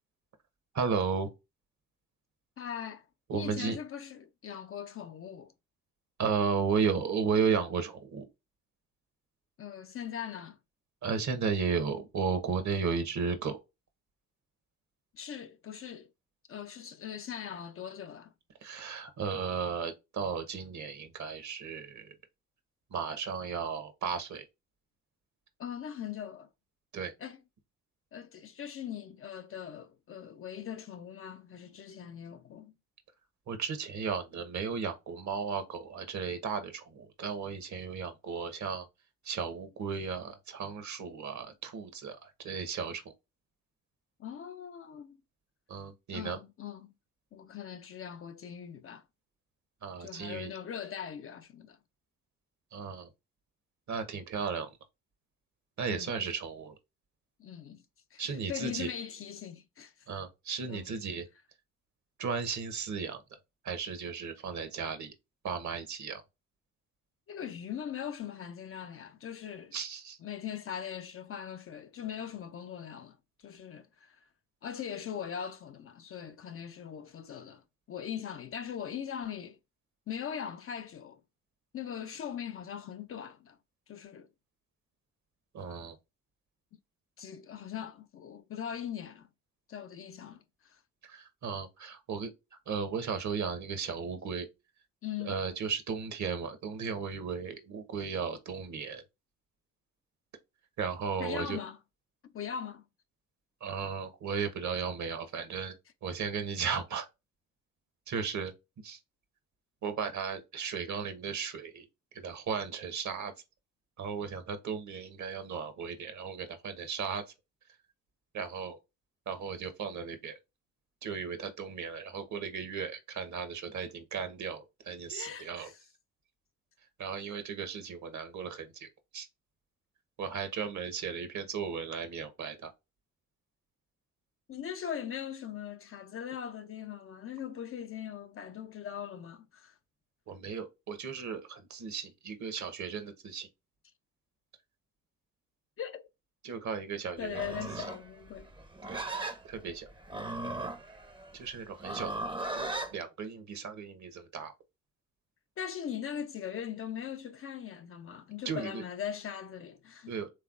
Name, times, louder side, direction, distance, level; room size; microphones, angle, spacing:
voice 1, 0.7-1.3 3.3-3.8 6.2-8.2 11.0-13.6 18.6-22.1 22.9-24.5 26.9-27.1 33.5-38.9 39.2-43.1 45.7-46.4 49.8-50.5 52.7-53.1 53.9-54.7 55.8-56.8 58.2-58.9 60.1-61.3 62.2-63.2 63.6-65.1 65.4-66.2 69.7-70.2 85.5-86.0 91.0-92.3 92.7-94.5 95.2-99.0 100.8-101.6 103.6-105.8 106.0-107.1 108.1-108.5 108.8-109.0 109.8-111.9 112.1-113.3 114.0-117.2 118.3-118.8 119.3-120.4 121.0-125.7 127.0-129.3 130.2-132.7 140.3-143.5 146.4-147.8 148.9-149.0 149.4-149.9 151.3-154.5 158.4-158.8 160.1-160.3, right 6 dB, 50° right, 1.0 m, -35 dB
voice 2, 2.6-3.1 3.3-5.5 9.6-10.6 15.1-16.1 16.5-18.3 25.6-26.5 27.2-27.4 28.1-32.7 44.2-45.2 46.1-46.9 47.3-49.0 50.0-51.8 55.9-56.3 57.4-57.8 58.1-60.1 60.7-60.8 67.3-69.8 70.2-74.3 74.6-79.6 80.1-81.2 81.7-83.6 83.9-84.3 87.2-89.3 89.7-90.8 95.0-95.3 101.2-101.8 102.2-102.8 125.1-125.8 134.5-139.8 145.8-146.1 147.2-148.5 149.1-149.2 155.6-160.1, left 9 dB, 35° left, 0.5 m, -40 dB
Livestock farm animals working animals, 147.2-152.9, right 2 dB, 15° right, 0.7 m, -38 dB
3.4 x 3.2 x 2.4 m
hypercardioid pair, 45°, 38 cm